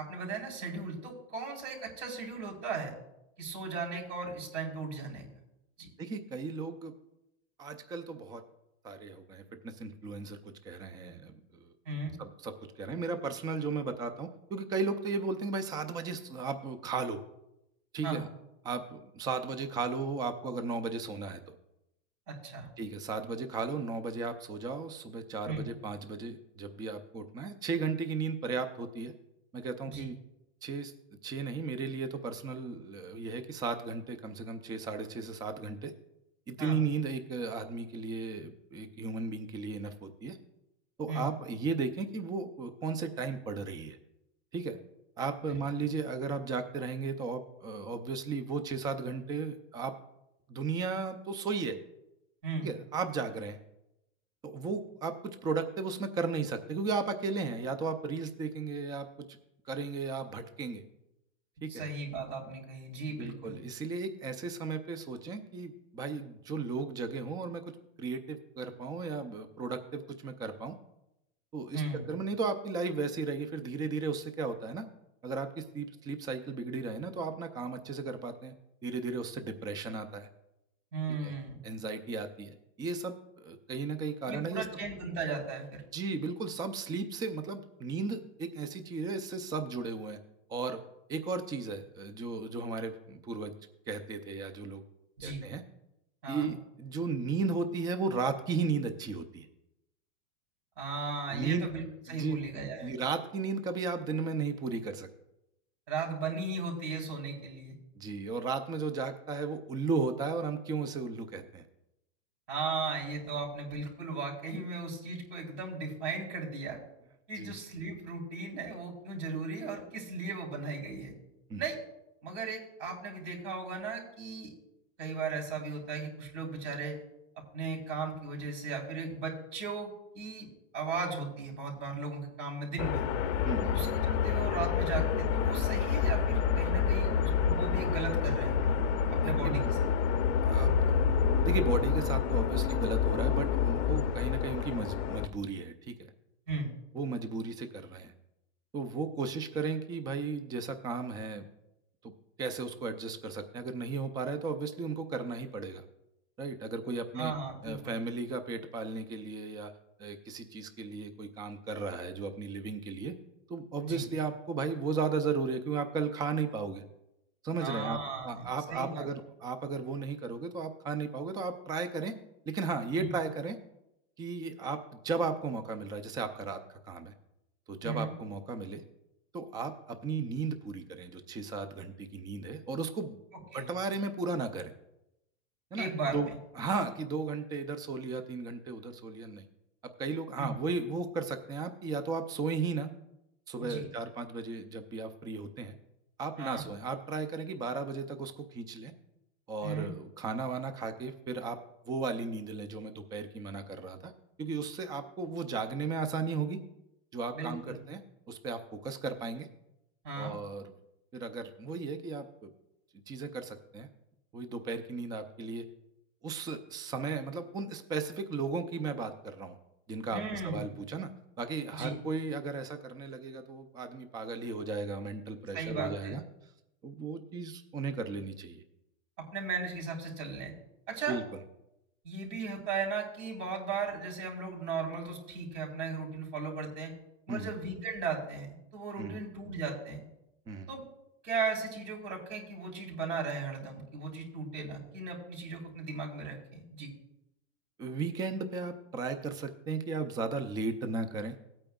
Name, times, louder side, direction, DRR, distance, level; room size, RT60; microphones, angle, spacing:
voice 1, 0.0-2.9 3.4-5.3 5.8-5.9 11.9-12.1 18.0-18.2 22.3-22.7 25.5-25.7 29.9-30.1 36.6-36.8 41.1-41.3 45.4-45.9 52.4-52.7 61.7-63.6 71.7-72.1 80.9-81.6 84.3-85.8 95.2-95.4 96.2-96.5 100.8-102.9 105.9-107.8 112.5-116.8 117.3-121.1 121.6-121.8 122.2-124.5 125.0-127.0 127.5-129.9 130.1-130.5 130.7-133.1 133.6-138.7 139.2-139.9 146.5-146.7 157.1-158.0 163.8-164.0 167.6-169.1 173.0-173.1 177.8-178.1 183.5-183.7 185.8-186.4 190.4-190.6 193.6-193.9 196.4-196.6 199.6-199.9 207.3-207.8 210.0-210.3 220.1-220.7 221.7-222.0 225.5-226.2 229.2-230.5 230.9-231.2 232.0-236.9 237.3-240.0 240.7-240.8 241.2-246.9, right 4 dB, 70° right, 0 dB, 3.7 m, -36 dB
voice 2, 6.0-6.9 7.6-8.4 8.8-11.7 12.2-17.2 17.9-18.3 18.6-21.6 22.8-29.1 29.5-30.2 30.6-30.9 31.2-35.9 36.5-40.4 41.0-44.0 44.5-44.8 45.2-49.9 50.5-51.8 52.6-53.6 54.4-55.1 55.4-59.1 59.7-60.8 61.6-61.8 63.1-67.6 68.0-70.8 71.5-71.8 72.1-74.9 75.2-78.5 78.8-80.3 81.2-81.3 81.6-84.6 85.9-90.2 90.5-90.8 91.1-93.5 93.9-94.8 95.2-95.6 96.3-99.5 101.3-101.7 102.1-102.4 102.8-105.1 108.0-111.6 117.4-117.5 121.5-121.6 133.4-133.7 139.2-139.7 140.4-140.9 141.4-146.1 146.9-148.1 148.7-151.5 152.0-152.1 152.4-155.8 156.4-157.3 157.6-159.7 160.0-163.1 163.5-166.8 167.4-168.0 168.2-172.1 172.5-173.6 174.2-177.1 177.7-178.8 179.3-183.2 183.5-184.7 185.7-186.3 186.6-189.5 189.8-192.9 193.5-195.8 196.2-198.9 199.5-201.6 201.9-204.1 204.4-206.6 207.1-208.0 208.3-209.5 210.2-210.7 211.1-212.5 213.1-213.9 214.3-215.6 216.2-219.6 219.9-221.1 221.4-226.2 226.8-228.6 231.1-231.2 237.3-237.5 239.0-239.2 240.5-240.7 247.8-251.4, right 4 dB, 10° right, 9 dB, 0.4 m, -35 dB
sound 1, 132.8-145.3, left 7 dB, 75° left, 0.7 m, -28 dB
17.5 x 8.8 x 2.3 m, 0.87 s
supercardioid pair, 140°, 37 cm